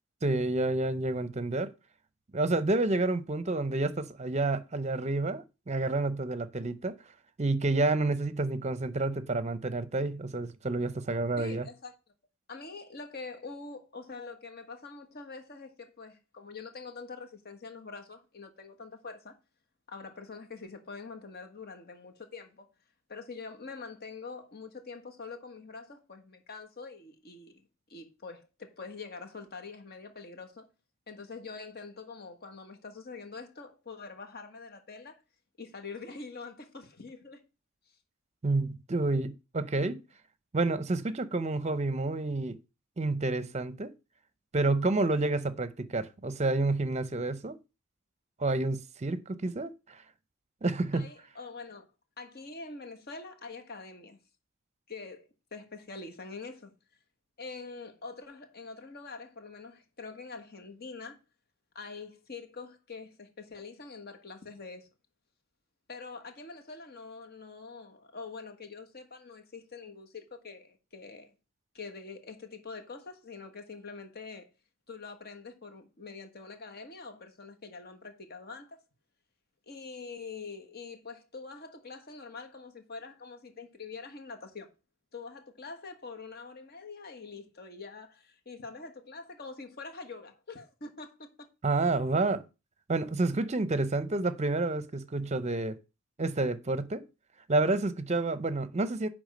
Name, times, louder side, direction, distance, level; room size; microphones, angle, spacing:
voice 1, 0.2-1.7 2.3-7.0 7.4-11.7 38.4-40.0 40.5-42.6 43.0-43.9 44.5-47.6 48.4-50.0 50.6-51.1 91.6-92.4 92.9-95.8 96.2-97.0 97.5-99.1, right 2 dB, 30° right, 0.7 m, -29 dB
voice 2, 11.4-11.9 12.5-19.3 19.9-22.7 23.1-27.5 27.9-30.7 31.1-35.2 35.6-37.4 50.9-51.9 52.2-54.2 54.9-56.8 57.4-61.2 61.7-64.9 65.9-71.3 71.7-74.5 74.9-78.8 79.7-84.7 85.1-91.5, left 4 dB, 50° left, 1.5 m, -45 dB
10.0 x 3.6 x 6.5 m
head